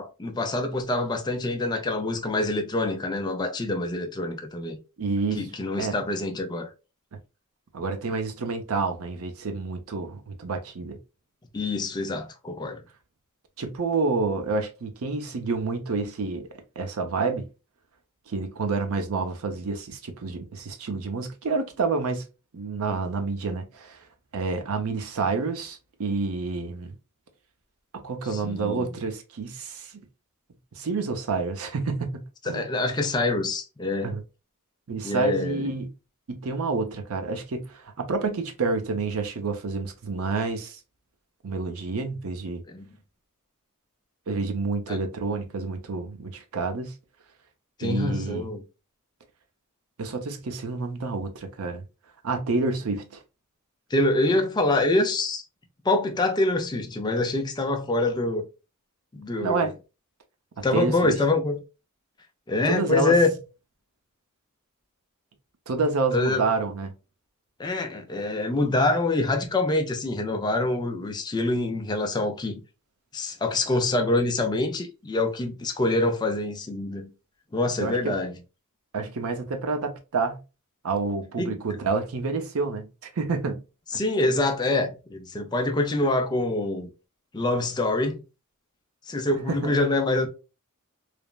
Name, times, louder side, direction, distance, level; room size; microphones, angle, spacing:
voice 1, 0.0-4.8 5.3-6.7 11.5-12.8 28.3-28.8 32.5-34.1 35.0-35.7 42.7-42.9 44.9-45.0 47.8-48.6 53.9-55.4 55.8-58.5 59.1-59.7 60.6-61.6 62.5-63.3 66.1-66.4 67.6-72.6 73.1-77.1 77.5-78.3 81.4-81.5 83.9-86.9 87.3-88.2 89.1-90.3, left 2 dB, 20° left, 0.4 m, -25 dB
voice 2, 5.0-5.5 5.8-6.0 7.7-11.0 13.6-16.5 16.8-17.5 18.3-22.2 22.5-24.0 24.3-26.9 27.9-29.9 30.8-32.7 34.0-34.2 34.9-35.9 36.3-40.8 41.4-42.6 44.3-46.9 47.8-48.5 50.0-51.8 52.2-53.2 59.4-59.7 60.6-61.2 62.7-63.2 65.7-66.9 77.8-78.2 78.9-80.4 80.8-83.6 83.9-84.0 89.5-89.7, right 4 dB, 70° right, 0.6 m, -28 dB
3.2 x 2.0 x 2.3 m
head